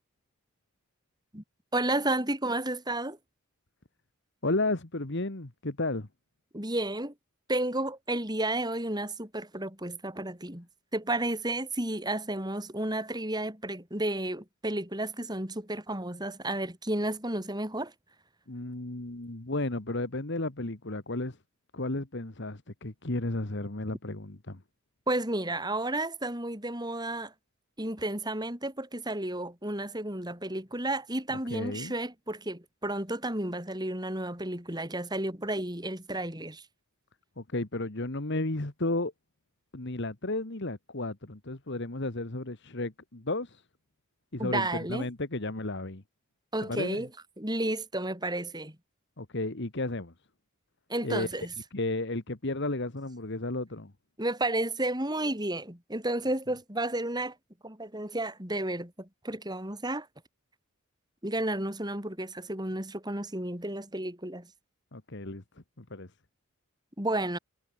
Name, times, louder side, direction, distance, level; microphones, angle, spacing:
voice 1, 1.7-3.2 6.5-7.1 7.5-10.7 10.9-17.9 25.1-27.3 27.8-36.6 44.4-45.1 46.5-47.1 47.4-48.8 50.9-51.5 54.2-57.3 57.6-60.1 61.2-64.5 67.0-67.4, right 1 dB, 20° right, 7.0 m, -32 dB
voice 2, 4.4-6.1 18.5-21.4 21.7-24.6 31.3-31.9 37.4-39.1 39.7-43.5 44.3-46.0 46.6-47.1 49.2-50.1 51.0-51.3 51.7-53.9 64.9-65.4 65.8-66.1, left 2 dB, 55° left, 1.7 m, -33 dB
head